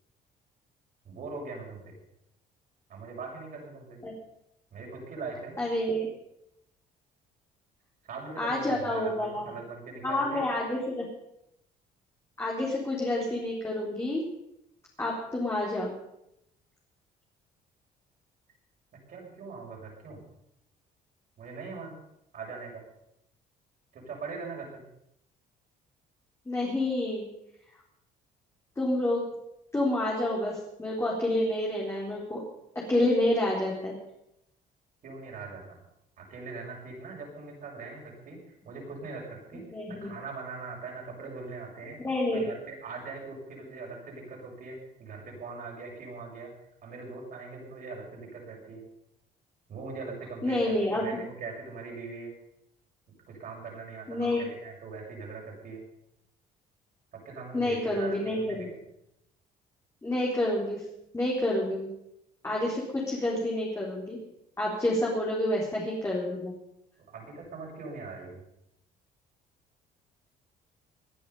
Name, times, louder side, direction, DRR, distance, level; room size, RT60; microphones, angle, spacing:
voice 1, 1.0-1.9 2.9-4.0 4.7-5.6 8.1-10.5 19.1-20.2 21.4-22.0 22.3-22.8 23.9-24.8 35.0-35.8 36.2-39.6 39.9-42.0 42.3-46.5 46.8-48.8 49.7-52.3 53.3-55.8 57.1-58.7 67.1-68.4, right 4 dB, 55° right, -1 dB, 6.7 m, -41 dB
voice 2, 5.6-6.1 8.4-9.5 10.0-11.1 12.4-14.2 15.0-15.9 26.5-27.3 28.8-29.2 29.7-32.4 32.8-33.9 39.7-40.1 42.0-42.4 50.4-51.2 54.1-54.4 57.5-58.7 60.0-60.8 61.1-61.9 62.4-64.2 64.6-66.5, left 1 dB, 15° left, -4 dB, 3.9 m, -28 dB
20.5 x 10.5 x 5.6 m, 0.82 s
cardioid pair, 110°, 17 cm